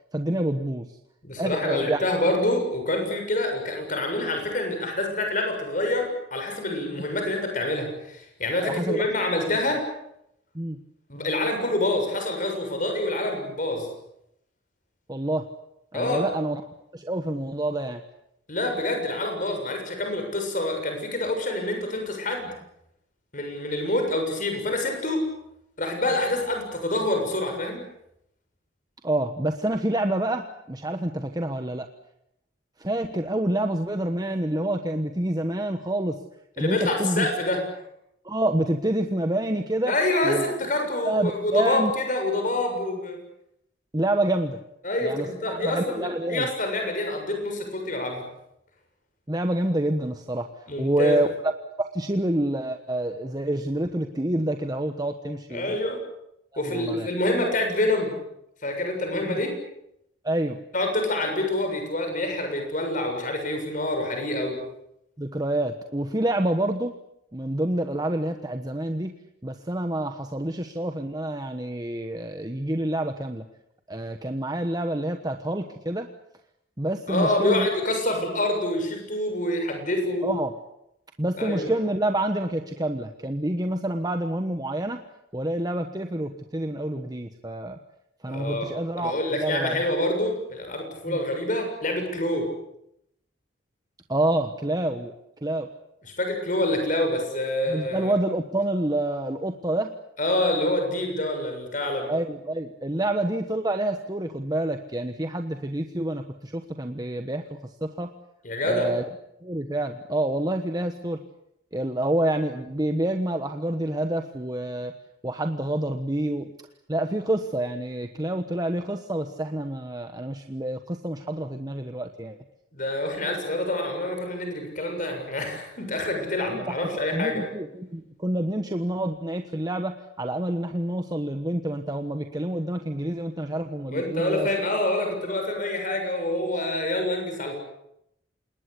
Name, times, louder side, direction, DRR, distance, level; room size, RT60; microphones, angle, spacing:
voice 1, 0.1-0.9 1.4-2.0 6.9-7.1 8.6-9.1 10.5-10.8 15.1-15.5 15.9-16.6 16.9-18.0 29.0-31.9 32.8-36.2 36.6-37.3 38.2-40.0 40.2-40.5 41.0-41.9 43.9-44.6 45.0-46.5 49.3-50.5 50.8-51.5 51.8-55.8 56.5-57.1 59.3-59.4 60.2-60.6 65.2-66.9 67.3-69.1 69.4-73.4 73.9-76.1 76.8-77.7 80.2-80.5 81.2-85.0 85.3-87.8 88.2-89.8 91.0-91.2 94.1-95.1 95.4-95.7 97.7-99.9 102.1-107.4 107.8-108.1 108.6-109.0 109.4-111.2 111.7-114.9 115.2-116.5 116.9-122.4 126.4-126.8 127.1-134.5, right 1 dB, 20° right, 6 dB, 1.2 m, -27 dB
voice 2, 1.2-9.8 11.1-13.9 15.9-16.3 18.5-22.5 23.3-25.3 25.8-27.8 36.6-37.6 39.9-43.2 44.8-48.3 50.7-51.2 55.5-56.0 56.6-58.2 58.6-59.5 60.7-64.6 77.1-80.3 81.4-81.7 88.3-88.7 89.0-92.5 96.2-98.1 100.2-102.1 108.4-108.9 122.7-127.4 133.9-137.6, left 1 dB, 45° left, 4 dB, 7.1 m, -26 dB
27.5 x 21.0 x 8.4 m, 0.79 s
head